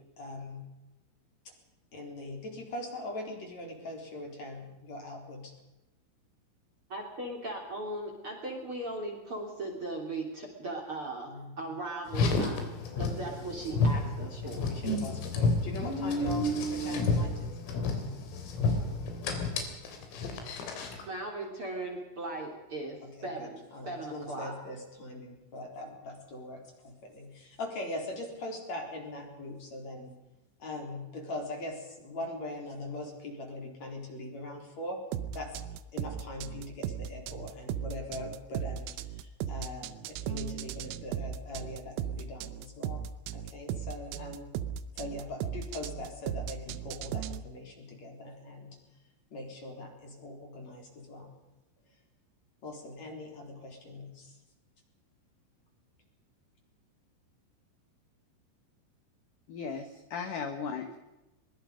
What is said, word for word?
um, in the, did you post that already? Did you only post your return, your output? I think I own, I think we only posted the return, the uh, arrival time, because that's what she asked us for. She should have asked for that. Do you know what time your return flight is? My return flight is okay, seven, seven o'clock. There's timing, but that, that still works perfectly. Okay, yeah, so just post that in that group, so then, um, because I guess one way or another, most people are going to be planning to leave around four. That's enough time for you to get to the airport and whatever, but um, uh, if you need to leave a little bit earlier, that can be done as well. Okay, so um, so yeah, but do post that so that they can put all that information together and make sure that is all organized as well. Awesome. Any other questions? Yes, I have one.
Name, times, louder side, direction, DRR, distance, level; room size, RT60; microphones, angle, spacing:
voice 1, 0.2-0.7 1.4-1.5 1.9-5.5 11.2-11.6 12.9-13.4 13.7-17.6 23.0-30.1 30.6-35.0 35.3-35.6 35.9-43.1 43.3-44.6 44.9-48.8 49.3-51.3 52.6-54.4, left 1 dB, 35° left, 2 dB, 4.7 m, -41 dB
voice 2, 6.9-11.3 11.6-14.7 21.1-24.5, right 2 dB, 30° right, 2 dB, 3.4 m, -38 dB
Car, 12.1-21.1, left 2 dB, 85° left, 6.0 m, -30 dB
sound 1, 35.1-47.4, right 9 dB, 85° right, 3.6 m, -37 dB
voice 3, 59.5-61.0, left 5 dB, 65° left, 6 dB, 2.2 m, -36 dB
23.5 x 22.5 x 5.3 m, 1.0 s
omnidirectional pair, 5.9 m